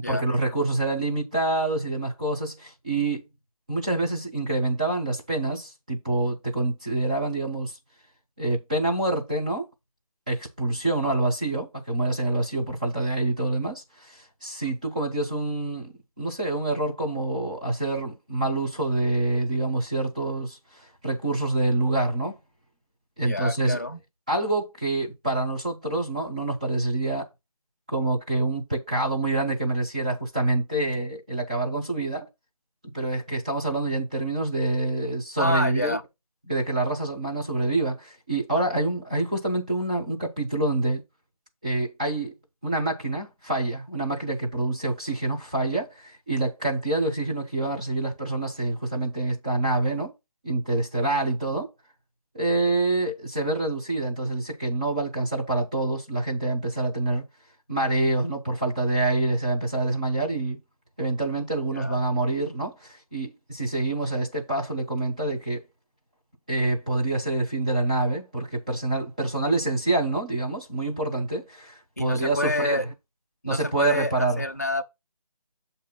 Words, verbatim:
porque Ya. los recursos eran limitados y demás cosas, y muchas veces incrementaban las penas, tipo, te consideraban, digamos, eh, pena muerte, ¿no? Expulsión, ¿no? Al vacío, a que mueras en el vacío por falta de aire y todo lo demás. Si tú cometías un, no sé, un error como hacer mal uso de, digamos, ciertos recursos del lugar, ¿no? Ya, Entonces, claro. algo que para nosotros, ¿no? No nos parecería como que un pecado muy grande que mereciera justamente el acabar con su vida, pero es que estamos hablando ya en términos de Ah, sobrevivir, ya. de que la raza humana sobreviva. Y ahora hay un, hay justamente una- un capítulo donde eh, hay una máquina falla, una máquina que produce oxígeno falla, y la cantidad de oxígeno que iban a recibir las personas eh, justamente en esta nave, ¿no? Interestelar y todo eh, se ve reducida, entonces dice que no va a alcanzar para todos, la gente va a empezar a tener mareos, ¿no? Por falta de aire, se va a empezar a desmayar y eventualmente algunos van Ya. a morir, ¿no? Y si seguimos a este paso, le comenta de que eh, podría ser el fin de la nave, porque personal, personal esencial, ¿no? Digamos, muy importante, Y no se podría sufrir, puede, no no se se puede puede reparar. hacer nada.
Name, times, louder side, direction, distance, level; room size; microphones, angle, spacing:
voice 1, 0.1-3.2 3.7-7.7 8.4-9.7 10.3-15.9 16.2-20.6 21.0-22.3 23.2-23.8 24.3-27.3 27.9-32.3 32.8-36.0 36.5-41.0 41.6-42.3 42.6-50.1 50.4-51.7 52.3-57.2 57.7-60.6 61.0-65.6 66.5-72.9 73.4-74.4, right 2 dB, 10° right, 0.7 m, -26 dB
voice 2, 23.2-24.0 35.4-36.0 61.7-62.0 72.0-72.9 73.4-74.8, left 1 dB, 25° left, 0.4 m, -28 dB
7.7 x 2.7 x 5.7 m
figure-of-eight pair, 170°, 19 cm